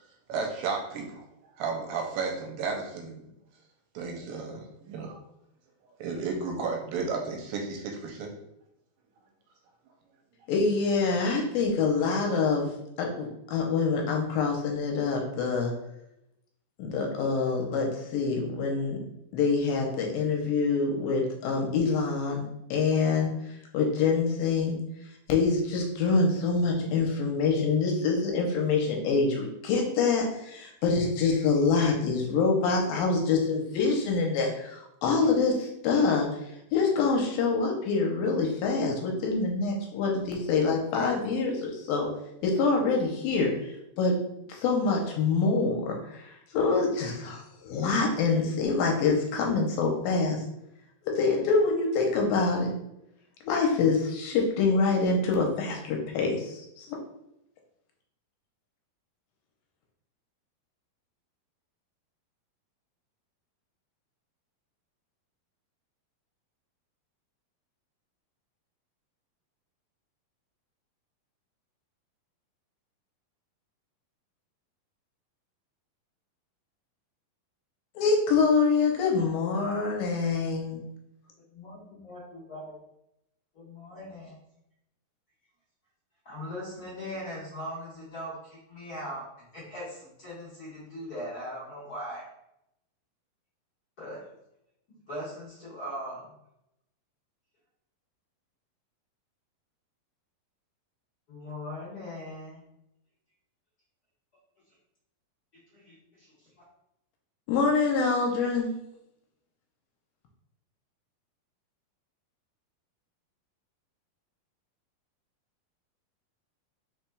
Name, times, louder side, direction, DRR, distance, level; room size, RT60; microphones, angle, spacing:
voice 1, 0.3-1.2 1.6-3.2 3.9-5.2 6.0-8.3, right 4 dB, 80° right, 2 dB, 2.3 m, -33 dB
voice 2, 10.5-12.7 13.0-15.7 16.8-19.0 19.3-22.4 22.7-24.8 25.3-36.4 36.7-42.1 42.4-44.2 44.5-50.4 51.1-52.7 53.5-56.9 78.0-80.8 107.5-108.7, left 4 dB, 80° left, 0 dB, 2.4 m, -26 dB
voice 3, 81.5-82.7 83.5-84.4 86.2-89.2 89.5-92.2 94.0-94.2 94.9-96.3 101.3-102.6 105.7-106.3, equal, 35° left, -9 dB, 1.6 m, -40 dB
5.0 x 4.3 x 2.3 m, 0.82 s
omnidirectional pair, 4.2 m